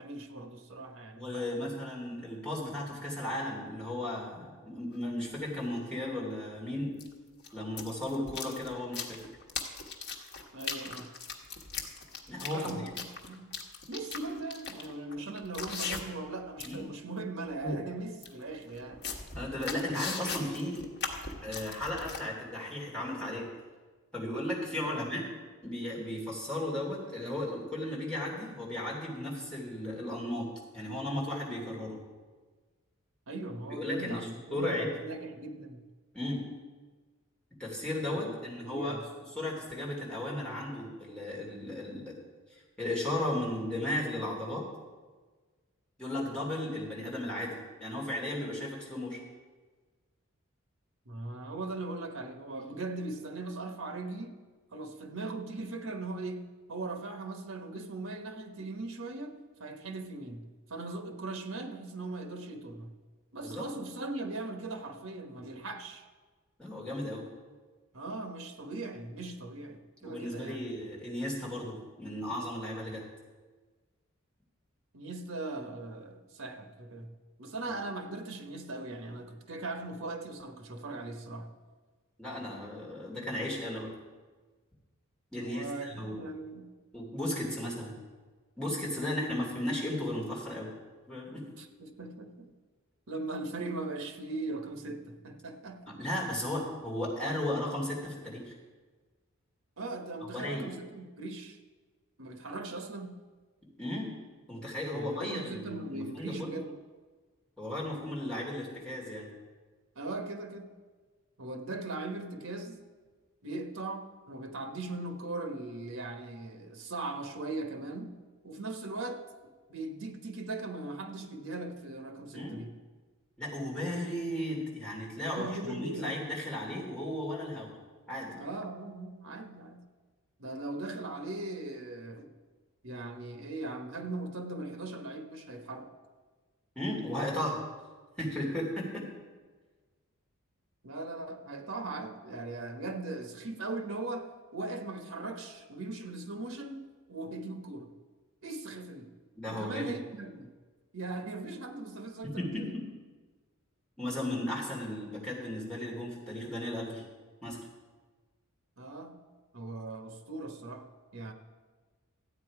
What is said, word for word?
مش برضه الصراحه يعني ف ومثلا الباس بتاعته في كاس العالم اللي هو م- مش فاكر كان مونتيال ولا مين، لما بصله الكوره كده هو مش فاكر. ايوه آه. لا هو فظيع. ميسي مثلا يعني مش انا اللي اقول مهم ولا لا، مش مش مهم انا يعني، لكن ميسي في الاخر يعني. انا دل- لا انت عارف اصلا في آه، حلقه بتاعت الدحيح اتعملت عليه، فبيقول لك في علماء بي- بيفسروا دوت اللي هو كل ما بيجي يعدي هو بيعدي بنفس ال- الانماط، يعني هو نمط واحد بيكرره. ايوه ما هو بيقول لك ان بجد بجد سرعه ناجح جدا. مم. التفسير دوت ان هو يعني سرعه استجابه الاوامر عنده ال ال ال الاشاره من الدماغ للعضلات، يقول لك دبل البني ادم العادي، يعني هو فعليا بيبقى شايفك سلو موشن. ما هو ده اللي بقول لك عليه، هو بجد بيستناني بس ارفع رجلي، خلاص في دماغه بتيجي الفكره ان هو ايه، هو رافعها مثلا وجسمه مايل ناحيه اليمين شويه فهيتحدف يمين، فانا هزق الكره شمال بحيث ان هو ما يقدرش يطولها. بس خلاص، بالظبط. وفي ثانيه بيعمل كده حرفيا ما بيلحقش. لا هو جامد قوي. اه مش طبيعي مش طبيعي كده كده وبالنسبه يعني. لي انيستا برضو من اعظم اللعيبه اللي جت. انيستا آه ساحر كده كده، بس انا انا ما حضرتش انيستا قوي يعني، انا كنت كده كده عارف انه في وقتي بس انا ما كنتش بتفرج عليه الصراحه. لا انا ده كان عيش انا بقى، هو انيستا و- يعني وبوسكيتس مثلا. بوسكيتس ده ان احنا ما فهمناش قيمته غير متاخر قوي. لما الفريق ما بقاش فيه رقم ستة. لا بس هو هو اروع رقم ستة في التاريخ. اه انت هو متخيل رقم رايق. ستة ما بيجريش، ما بيتحركش اصلا. امم ومتخيل هو يعني غير رقم ستة ما المفهوم ده بيجريش كله. بجد. هو غير مفهوم اللاعب الارتكاز يعني. اه كده كده، هو اداك لعيب ارتكاز بيقطع وما بتعديش منه الكور اللي يعني الصعبة شوية كمان، وفي نفس الوقت بيديك تيكي تاكا ما حدش بيديها لك في رقم ستة امم دي. لا وبارد، يعني تلاقي اه بارد عشرمية لعيب جدا. داخل عليه وهو ولا الهوا اه عادي. آه، آه، عادي عادي. ده لو داخل عليه آه، يعني ايه يا عم، هجمة مرتدة من حداشر لعيب مش هيتحرك. امم وهيقطعها. لا لا لا هيقطعها عادي يعني، بجد سخيف قوي ان هو واقف ما بيتحركش وبيمشي بالسلو موشن وبيجيب الكوره. ايه السخافه دي؟ ده هو وكمان هيرمي جامد. هجمه، يعني مفيش حد مستفز اكتر من كده. ومثلا من احسن الباكات بالنسبه لي اللي جم في التاريخ دانيال الفيش مثلا. اه هو اسطوره الصراحه يعني.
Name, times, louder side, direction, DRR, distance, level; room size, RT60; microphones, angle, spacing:
voice 1, 0.0-1.6 10.5-11.1 12.5-13.6 13.9-19.0 24.8-25.1 33.3-35.8 38.0-38.4 38.7-39.0 51.1-54.4 54.7-62.9 63.3-66.0 67.9-70.6 74.9-77.1 77.4-81.5 85.4-86.7 91.6-92.5 93.1-95.9 99.8-101.6 102.2-103.2 104.9-106.7 109.9-110.7 111.4-112.8 113.4-119.2 119.7-122.7 125.3-126.1 128.4-129.9 130.4-132.3 132.8-135.9 140.8-147.9 148.4-149.1 149.5-150.5 150.9-152.7 158.8-159.2 159.5-160.9 161.1-161.3, right 2 dB, 75° right, 6 dB, 1.2 m, -39 dB
voice 2, 1.2-6.9 7.5-9.2 12.3-12.9 16.6-16.9 19.3-20.8 21.4-23.4 24.1-25.2 25.6-30.5 30.7-32.0 33.7-34.9 36.1-36.4 37.6-39.0 39.3-42.1 42.8-44.6 46.0-49.2 63.4-63.6 66.6-67.2 70.0-73.0 82.2-83.9 85.3-86.2 86.9-87.9 88.6-90.7 91.1-91.4 95.9-98.5 100.3-100.6 103.8-104.1 104.5-106.5 107.6-109.3 122.3-122.6 123.4-127.7 128.1-128.4 136.8-137.6 138.2-139.0 149.4-149.9 152.2-152.8 154.0-157.0 157.4-157.6, left 1 dB, 5° left, -5 dB, 2.8 m, -35 dB
sound 1, 4.9-5.0 7.0-7.1 7.4-16.3 16.6-16.8 17.2-17.3 17.6-17.8 18.2-18.3 18.7-22.2, left 5 dB, 55° left, 1.4 m, -38 dB
13.5 x 8.9 x 4.8 m, 1.4 s
head